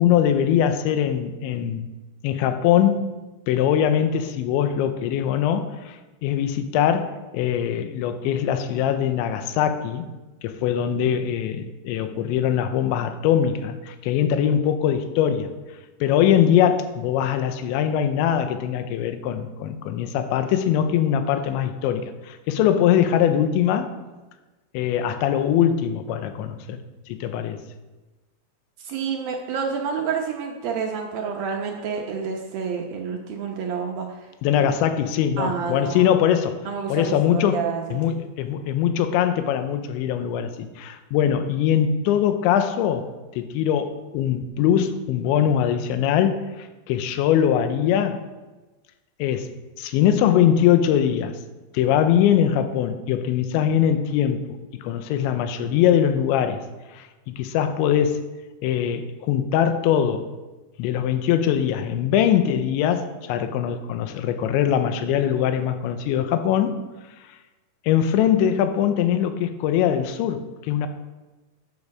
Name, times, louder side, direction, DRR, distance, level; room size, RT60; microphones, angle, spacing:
voice 1, 0.0-1.9 2.2-3.1 3.5-6.0 6.2-10.1 10.4-15.5 16.0-23.9 24.7-26.8 27.1-27.6 34.4-36.6 36.9-43.1 43.4-48.2 49.2-49.5 49.8-51.4 51.7-56.6 56.9-58.2 58.6-60.3 60.8-66.8 67.9-70.9, left 9 dB, 80° left, 8 dB, 3.1 m, -22 dB
voice 2, 28.8-34.7 35.4-36.1 36.7-37.8, right 6 dB, 75° right, 1 dB, 2.2 m, -29 dB
12.5 x 9.7 x 4.8 m, 1.2 s
omnidirectional pair, 5.4 m